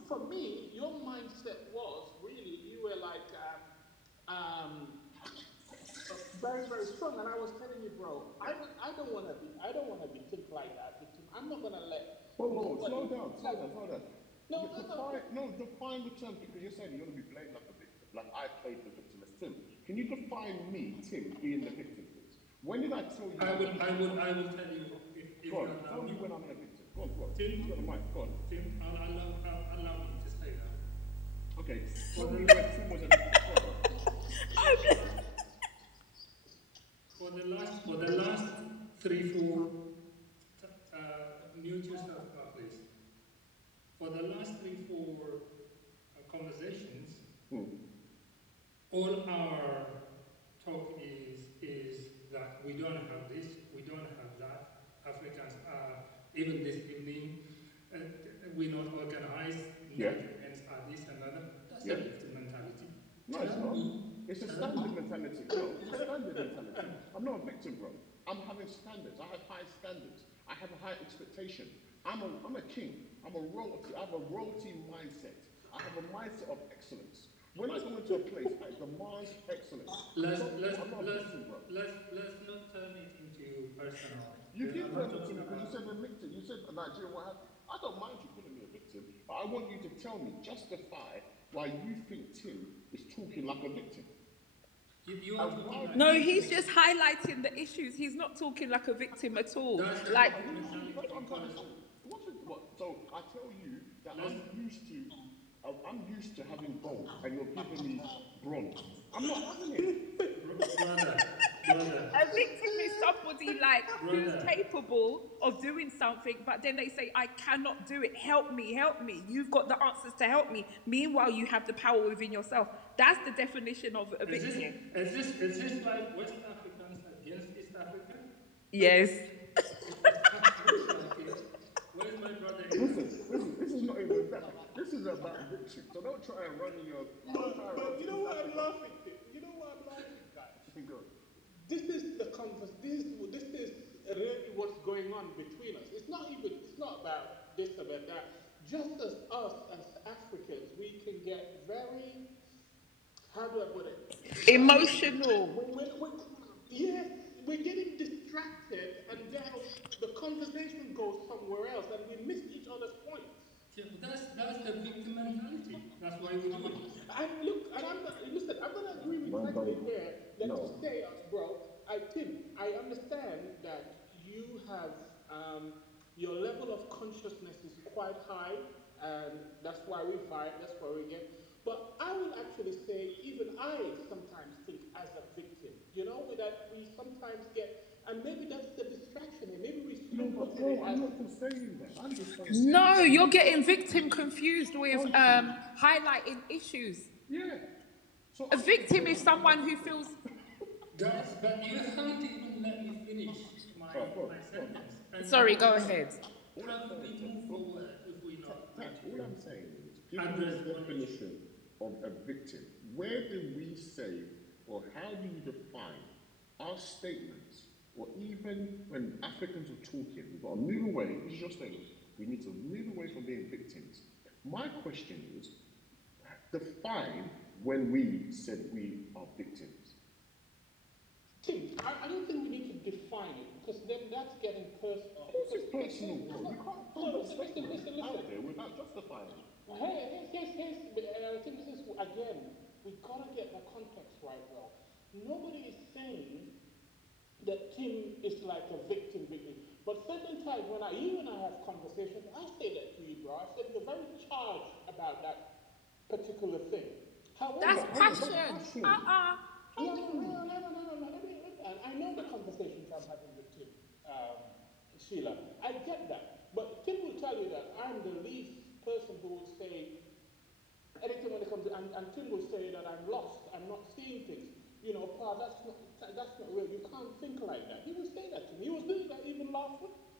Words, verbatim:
For me, your mindset was really, you were like um, um, very, very strong. And I was telling you, bro, I don't, I don't want to be, I don't want to be think like that. I'm not going to let. Whoa, whoa, slow down, slow down, slow down. No, no, define, no, define the term, because you're saying you want to be blamed like a victim, like I played the victim as Tim. Can you define me, Tim, being the victim, please? When did I tell you? I would, I would, I will tell you. If, if go on, tell me when I'm a victim. Go on, go on. Tim, you've got the mic. Go on. Tim, I'll allow, I'll allow you to say that. Okay, tell me when Tim was a victim. For the last, for the last three, four, uh, mute yourself, please. For the last three, four uh, conversations, hmm. all our talk is is that we don't have this, we don't have that. Africans are, even this evening, uh, we're not organized, yeah. Ends are this and that. That's yeah. a victim mentality. No, it's not. It's a standard mentality, bro. It's a standard mentality. I'm not a victim, bro. I'm having standards. I have high standards. I have a high expectation. I'm a, I'm a king. I'm a royalty. I have a royalty mindset. I have a mindset of excellence. When I go into a place, I demand excellence. Let's, so, let's, let's, let's, let's not turn it into personal. You did turn it into, because you said a victim. You said a Nigerian, what happened? I don't mind you calling me a victim, but I want you to tell me, justify why you think Tim is talking like a victim. You, you are like no, he's just highlighting the issues. He's not talking like a victim at all. That's like, that's what I'm trying to say. What? So I tell you that I'm used to, I'm used to having gold, and you're giving me bronze. I'm not having it. Brother, brother. A victim is somebody like brother. who's capable of doing something, but then they say, "I cannot do it. Help me, help me. You've got the answers to help me." Meanwhile, you have the power within yourself. That's the definition of a victim. Is this, is this, is this like West Africans against East Africa? Yes. Where's my brother? Listen, listen, this is not even that. This is about victory. So don't try and run in your. But, but you know what I'm laughing at? You know what I'm laughing at, guys? This is the conference. This is this is really what's going on between us. It's not even. It's not about this about that. Just as us as Africans, we can get very. How do I put it? Emotional. We, we, we, yeah. We're getting distracted, and now the conversation goes somewhere else, and we miss each other's points. Yeah, that's that's the victim mentality. That's why we do it. And look, and I'm not, listen. I'm gonna agree with Gregory here. That no. to stay us, bro. I Tim, I understand that you have um, your level of consciousness is quite high, and that's why we vibe. That's why we get. But I would actually say, even I sometimes think as a victim, you know, that we sometimes get, and maybe that's the distraction, and maybe we should no, but bro, I'm not just saying that. I'm just saying no, that. You're getting victim confused with um, highlighting issues. Yeah. So a victim is someone who feels... Guys, but you can't even let me finish my, oh, my sentence. And Sorry, go ahead. All I'm saying, forward if we not all I'm saying is, give me the definition of a victim. Where do we say, or how do you define our statements, or even when Africans are talking, we've got to move away, this is your statement, we need to move away from being victims. My question is, define when we said we are victims. Tim, I, I don't think we need to define it, because then that's getting personal. It's personal, bro. You can't put listen, listen, listen, listen. out there without justifying it. Hey, here's, here's, here's, and I think this is, again, we gotta get the context right, bro. Nobody is saying that Tim is like a victim, victim. But certain times when I, you and I have conversations, I say that to you, bro. I said you're very charged about that particular thing. However, that's passion. Uh-uh. No, no, no, no, no, no, no. Let me, and I know the conversations I'm having with Tim, um, Sheila. I get that. But Tim will tell you that I'm the least person who will say anything when it comes to, and, and Tim will say that I'm lost, I'm not seeing things. You know, Pa, that's not, that's not real. You can't think like that. He will say that to me. He was doing that even last week.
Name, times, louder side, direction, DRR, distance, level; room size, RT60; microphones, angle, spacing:
voice 1, 0.0-3.7 4.3-5.0 6.1-12.1 12.5-13.1 13.4-13.6 14.5-15.2 21.6-21.7 33.9-35.1 35.8-35.9 36.1-36.6 37.1-37.3 37.6-37.8 38.1-38.6 39.5-39.6 41.9-42.1 64.8-64.9 65.5-66.9 77.7-78.5 79.2-79.4 79.9-80.1 99.1-99.2 100.6-100.8 101.3-101.5 105.2-105.3 106.6-107.3 107.6-108.2 108.8-110.7 111.5-111.9 112.2-113.1 113.5-113.6 113.9-114.0 128.8-128.9 129.8-129.9 130.7-130.9 131.2-131.4 132.7-132.9 133.2-133.5 134.1-134.6 135.3-135.4 137.2-140.5 141.4-152.2 153.2-155.0 155.5-159.7 160.0-163.3 166.2-175.0 175.3-175.7 176.2-178.7 179.0-187.7 188.0-191.0 194.6-194.8 199.0-199.5 199.9-200.0 205.8-205.9 231.4-235.3 235.8-236.5 237.0-238.3 239.7-242.5 242.8-244.7 245.1-246.5 247.4-255.4 256.1-256.9 257.3-257.9 258.9-259.0 259.8-263.7 264.0-264.5 264.9-268.5 268.8-269.9 270.9-274.5 274.8-279.9, left 1 dB, 25° left, 4 dB, 1.5 m, -42 dB
voice 2, 5.1-6.4 8.4-8.6 12.4-14.0 14.6-14.7 15.0-17.6 18.1-18.8 19.1-19.5 19.8-22.2 22.6-23.6 24.1-24.2 25.5-28.3 31.6-33.2 33.5-33.7 47.5-47.7 60.0-60.2 61.8-62.0 63.3-63.8 64.3-67.9 68.3-70.1 70.5-71.7 72.0-73.0 73.2-75.3 75.7-79.9 80.4-81.1 81.3-81.6 84.5-87.3 87.7-91.2 91.5-94.0 95.4-96.5 100.2-101.8 102.0-105.1 105.6-108.0 108.4-108.8 109.1-109.8 132.8-134.4 134.7-137.1 137.4-137.9 138.2-138.6 140.7-141.0 168.9-169.8 170.4-170.7 190.1-193.2 193.9-194.0 194.9-195.5 197.3-197.6 198.3-199.6 199.8-199.9 200.2-200.7 203.9-204.7 205.3-206.0 206.6-207.6 208.5-211.4 211.8-214.3 214.7-216.1 216.6-217.7 217.9-221.8 222.2-224.0 224.4-225.5 226.2-229.7 235.3-239.4 257.7-259.0 259.7-260.4 262.2-262.3, left 1 dB, 5° left, -4 dB, 1.2 m, -42 dB
voice 3, 23.4-26.2 27.3-27.6 28.5-30.7 32.1-32.6 34.6-35.1 37.2-38.4 39.0-39.7 40.6-42.8 44.0-45.4 46.1-47.2 48.9-49.9 50.6-54.6 55.0-56.0 56.3-60.1 60.4-61.4 61.7-62.9 63.3-63.9 64.5-64.8 66.8-66.9 75.6-76.0 80.1-81.2 81.7-84.3 84.6-85.7 95.0-96.0 96.3-96.4 99.7-101.6 104.1-104.4 110.4-111.2 111.6-112.0 114.0-114.5 124.2-124.6 124.9-128.2 130.3-131.3 131.9-132.9 136.7-136.8 139.9-140.1 140.6-140.7 163.7-166.8 177.8-177.9 200.4-200.5 200.9-205.8 206.6-209.3 210.2-210.8, right 1 dB, 85° right, -1 dB, 3.3 m, -40 dB
sound 1, 26.9-35.2, right 2 dB, 15° right, 0.5 m, -40 dB
voice 4, 34.1-35.0 95.9-99.8 100.1-100.3 111.4-111.7 112.1-112.5 112.8-113.1 113.4-113.8 114.1-114.6 114.9-122.7 123.0-124.3 128.7-129.1 129.6-129.7 130.0-130.5 154.3-155.6 192.5-195.5 195.8-197.0 198.5-200.1 205.3-206.1 257.6-258.5 258.8-259.4, left 5 dB, 45° left, 15 dB, 0.5 m, -27 dB
13.5 x 10.0 x 10.0 m, 1.3 s
head